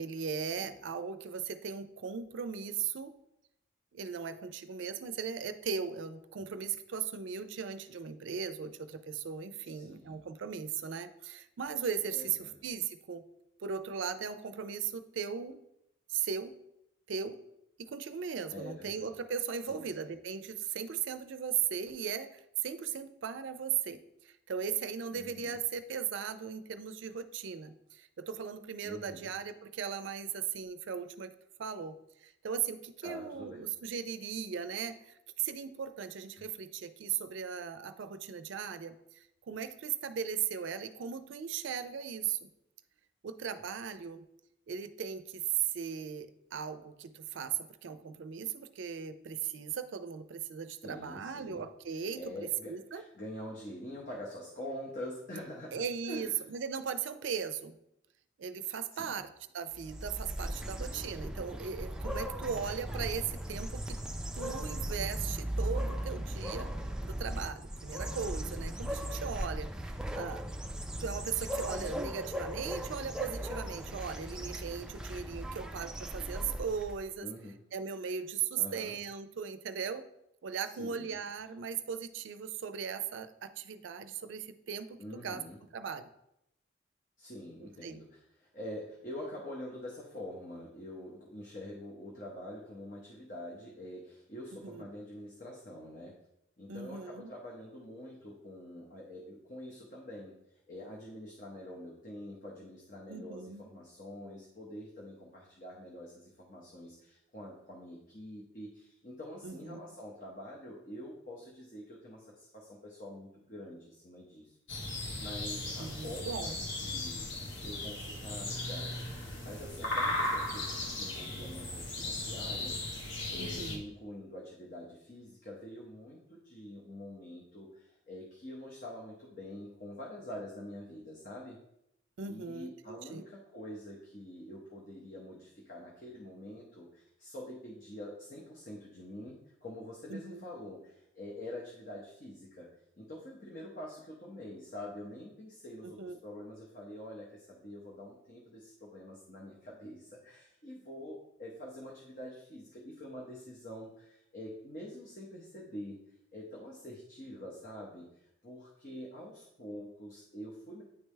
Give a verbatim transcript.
Ele é algo que você tem um compromisso, ele não é contigo mesmo, mas ele é é teu, é um compromisso que tu assumiu diante de uma empresa ou de outra pessoa, enfim, é um compromisso, né. Mas o exercício Uhum. físico, por outro lado, é um compromisso teu, seu, teu e contigo mesmo, não É tem outra verdade. pessoa Sim. envolvida, depende cem por cento de você e é cem por cento para você. Então esse aí não deveria Uhum. ser pesado em termos de rotina. Eu estou falando primeiro da Uhum. diária, porque ela é mais, assim, foi a última que tu falou. Então, assim, o que que Tá, tudo eu bem. sugeriria, né, o que que seria importante a gente refletir aqui sobre a a tua rotina diária, como é que tu estabeleceu ela e como tu enxerga isso. O trabalho, ele tem que ser algo que tu faça, porque é um compromisso, porque precisa, todo mundo precisa de Sim, trabalho, sim. ok, tu É, ga precisa. ganhar um dinheirinho, pagar suas contas. É isso, mas ele não pode ser um peso. Ele faz Sim. parte da vida, faz parte da rotina, então, e e como é que tu olha para esse tempo que tu investe todo o teu dia para o trabalho? Primeira coisa, né, como a gente olha? Hã, tu é uma pessoa que olha negativamente ou olha positivamente? "Olha, ele me rende o dinheirinho que eu pago para fazer as coisas, Uhum. é meu meio de Aham. sustento", entendeu? Olhar com um Sim. olhar mais positivo sobre essa atividade, sobre esse tempo que tu gasta com o Uhum. trabalho. Sim, Não entendo. sei. Eh, eu acabo olhando dessa forma, eu enxergo o trabalho como uma atividade, eh, eu sou formado em Uhum. administração, né, então eu acabo Uhum. trabalhando muito com, eh eh, com isso também, eh, administrar melhor o meu tempo, administrar melhor as Uhum. informações, poder também compartilhar melhor essas informações com a com a minha equipe. Então, assim, em Uhum. relação ao trabalho, eu posso dizer que eu tenho uma satisfação pessoal muito grande em cima disso. Mas a Muito forma bom. que eu consi ah, obrigado. Mas, assim, a forma que eu consigo desenvolver a minha rotina diária, eh, Uhum. incluindo atividade física, veio muito de um momento, eh, que eu não estava muito bem com várias áreas da minha vida, sabe. Uhum, E a entendi. única coisa que eu poderia modificar naquele momento, que só dependia cem por cento de mim, como você mesmo Uhum. falou, eh, era atividade física. Então foi o primeiro passo que eu tomei, sabe, eu nem pensei nos outros Uhum. problemas, eu falei: "Olha, quer saber, eu vou dar um tempo desses problemas na minha cabeça e vou, eh, fazer uma atividade física". E foi uma decisão, eh, mesmo sem perceber, eh, tão assertiva, sabe, porque aos poucos eu fui me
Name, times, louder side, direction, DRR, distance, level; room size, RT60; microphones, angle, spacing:
voice 1, 0.0-3.1 3.9-13.2 13.6-15.6 16.1-16.5 17.1-17.4 17.8-24.0 24.2-31.3 31.6-32.0 32.2-42.5 43.2-44.2 44.7-53.0 55.7-57.8 58.4-64.0 64.3-66.7 67.0-70.5 71.0-77.3 77.7-80.0 80.4-85.4 85.7-86.1 87.6-88.0 94.6-94.9 96.7-97.3 103.1-103.7 109.4-109.9 115.8-116.5 123.4-123.8 132.2-133.2 140.1-140.4 145.8-146.2, right 7 dB, 75° right, 11 dB, 0.4 m, -38 dB
voice 2, 9.7-10.2 12.1-12.6 18.5-19.1 19.6-19.9 25.1-25.6 28.8-29.3 33.0-33.6 36.4-36.5 50.8-51.6 51.9-56.4 58.9-59.2 62.5-62.7 67.9-68.3 70.0-70.3 77.2-77.5 78.5-79.0 80.6-81.2 85.0-85.6 87.2-96.1 96.6-100.3 100.7-114.6 115.2-117.2 117.6-122.7 123.3-131.6 132.2-142.7 143.0-156.0 156.3-160.8, left 1 dB, 45° left, -3 dB, 0.9 m, -46 dB
sound 1, 59.7-77.0, right 1 dB, 5° right, 0.4 m, -38 dB
sound 2, 114.7-123.8, left 1 dB, 85° left, 1.4 m, -37 dB
9.5 x 3.3 x 3.2 m, 0.81 s
head